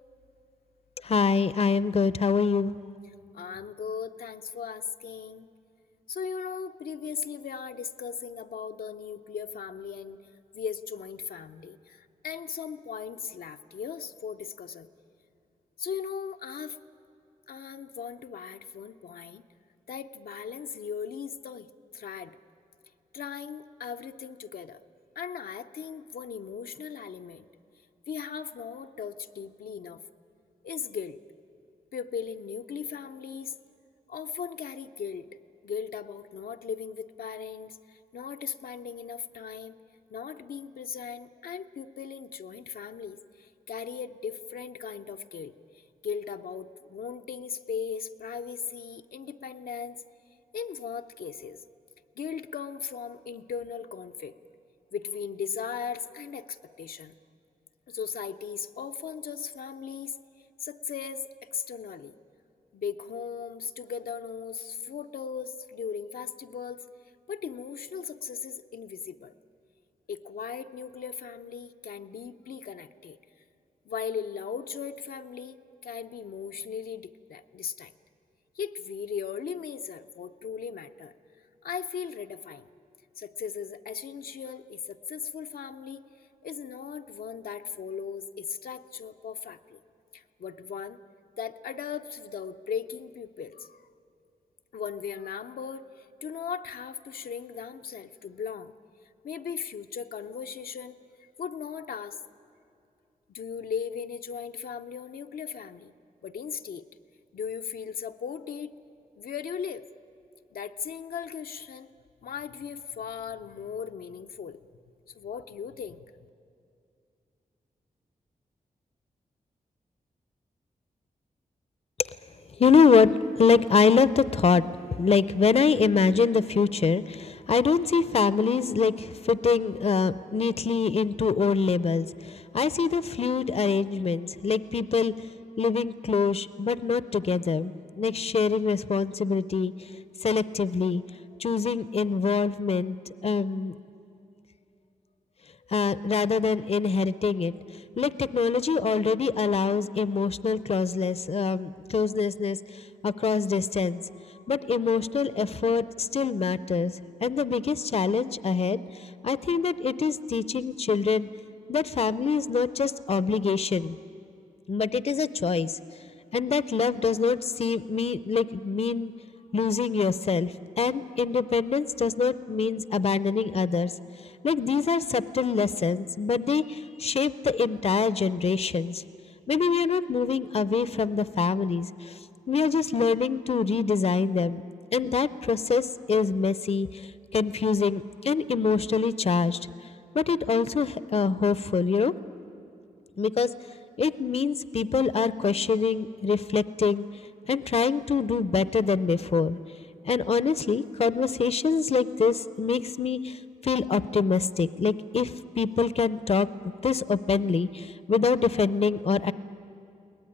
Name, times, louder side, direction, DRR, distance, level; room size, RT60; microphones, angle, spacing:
voice 1, 1.0-2.7 122.6-124.6 125.0-135.1 135.6-139.7 140.2-141.0 141.4-143.0 143.2-143.7 145.7-147.5 148.0-152.6 153.0-154.0 154.5-156.9 157.2-158.8 159.2-161.3 161.7-164.0 164.7-165.8 166.3-169.1 169.5-170.5 170.8-173.9 174.4-179.0 179.5-182.1 182.5-184.6 184.9-186.9 187.3-189.6 190.1-192.1 193.2-193.5 194.0-197.0 197.5-199.6 200.0-206.5 206.8-209.3, left 5 dB, 45° left, 16 dB, 0.6 m, -25 dB
voice 2, 3.3-5.5 6.1-10.2 10.5-14.9 15.8-16.8 17.5-19.4 19.9-21.7 21.9-22.4 23.1-24.8 25.2-27.5 28.1-30.0 30.6-31.2 31.9-33.5 34.1-35.3 35.6-39.8 40.1-50.0 50.5-51.6 52.2-54.3 54.9-57.1 57.9-60.2 60.6-62.1 62.7-66.8 67.3-69.3 70.1-73.2 73.9-75.6 75.8-77.9 78.5-81.1 81.6-82.7 83.2-86.0 86.4-89.8 90.1-91.0 91.4-93.8 94.7-98.7 99.2-102.2 103.3-105.9 106.2-106.9 107.3-108.7 109.2-109.9 110.5-111.9 112.2-114.6 115.1-116.1, left 7 dB, 85° left, 6 dB, 0.6 m, -37 dB
22.5 x 18.0 x 10.0 m, 2.6 s
cardioid pair, 70°, 15 cm